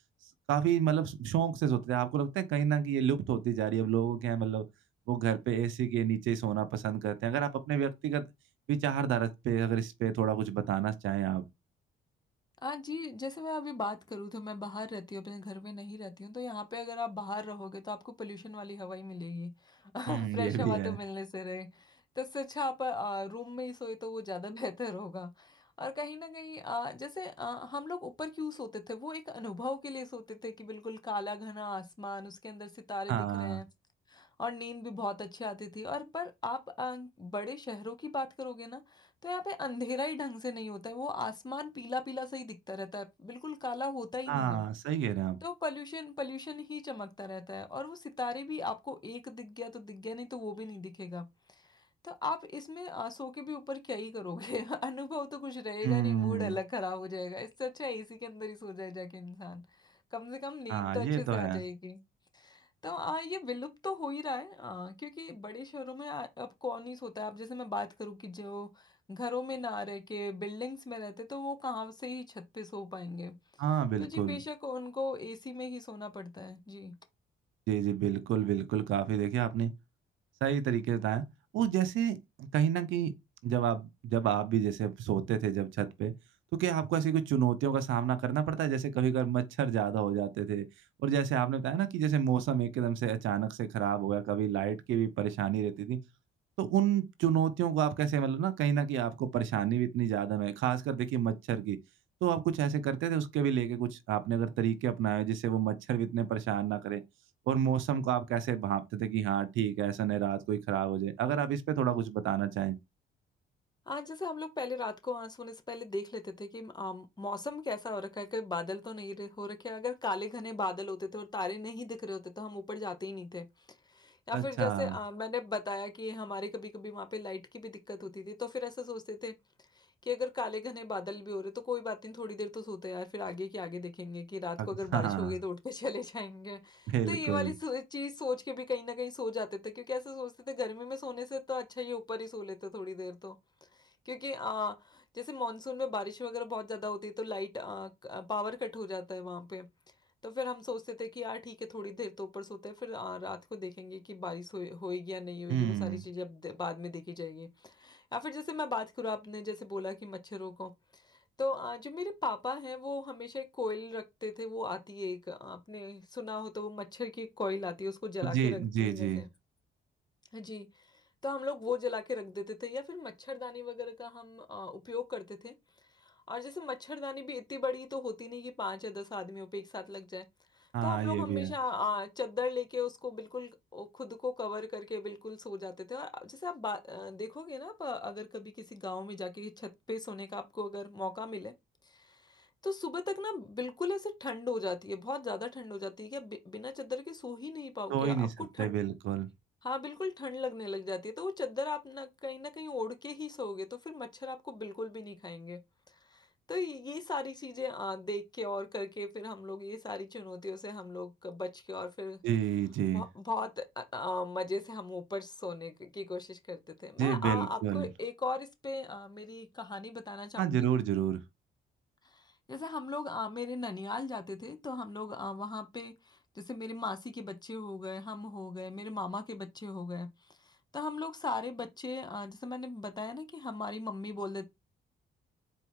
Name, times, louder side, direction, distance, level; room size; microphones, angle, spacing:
voice 1, 0.5-4.7 5.1-8.2 8.7-11.4 20.1-21.0 33.1-33.6 44.3-45.4 55.8-56.5 60.7-61.6 73.6-74.4 77.7-79.7 80.4-81.2 81.5-83.1 83.4-86.2 86.5-90.7 91.0-96.0 96.6-101.8 102.2-107.0 107.5-112.8 124.3-124.9 134.6-135.3 136.9-137.5 155.5-156.0 168.2-169.2 180.7-181.5 197.9-198.3 198.6-199.3 212.2-213.0 217.0-217.9 220.4-221.2, right 10 dB, 80° right, 0.6 m, -30 dB
voice 2, 12.6-33.7 34.1-44.6 45.4-51.3 51.7-62.0 62.3-73.4 74.0-76.9 113.9-123.5 123.9-129.3 129.8-143.4 143.8-149.7 150.2-169.3 170.3-170.9 171.2-175.5 176.0-180.2 180.6-191.5 191.9-198.8 199.6-205.6 206.1-212.2 212.9-220.7 222.1-230.1 230.4-234.5, left 3 dB, 20° left, 0.7 m, -38 dB
4.4 x 2.6 x 3.5 m
cardioid pair, 90°, 20 cm